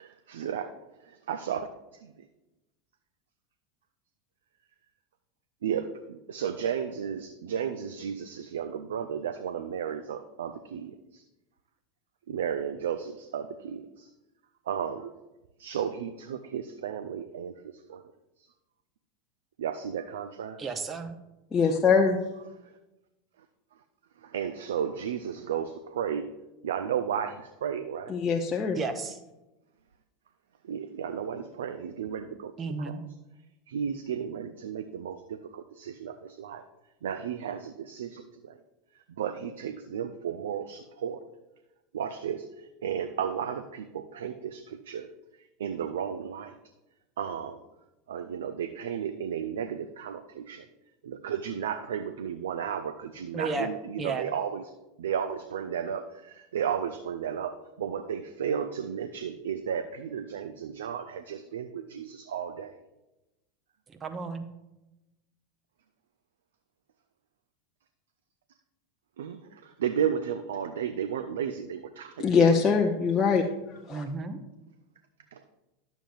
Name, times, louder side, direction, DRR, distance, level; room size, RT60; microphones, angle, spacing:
voice 1, 0.3-0.6 1.3-1.6 5.6-5.9 6.3-10.9 12.3-13.8 14.7-15.0 15.6-17.5 19.6-20.6 24.3-25.7 26.0-26.2 26.6-27.3 27.6-28.1 30.7-32.5 33.7-35.2 35.8-36.1 36.4-36.6 37.0-38.2 39.2-41.2 41.9-42.4 42.8-44.6 44.9-45.1 45.6-46.5 47.2-47.5 48.1-50.6 51.1-54.6 55.0-56.0 56.5-57.5 57.8-62.7 69.2-69.4 69.8-72.3, right 8 dB, 65° right, 8 dB, 0.4 m, -33 dB
voice 2, 20.6-21.2 28.7-29.2 32.6-33.0 53.3-53.7 54.0-54.3 63.9-64.5 73.9-74.4, right 4 dB, 25° right, 8 dB, 0.7 m, -33 dB
voice 3, 21.5-22.2 28.1-28.8 72.2-73.5 73.9-74.0, left 5 dB, 20° left, -1 dB, 0.6 m, -22 dB
11.0 x 7.0 x 2.6 m, 1.0 s
figure-of-eight pair, 80°, 0 cm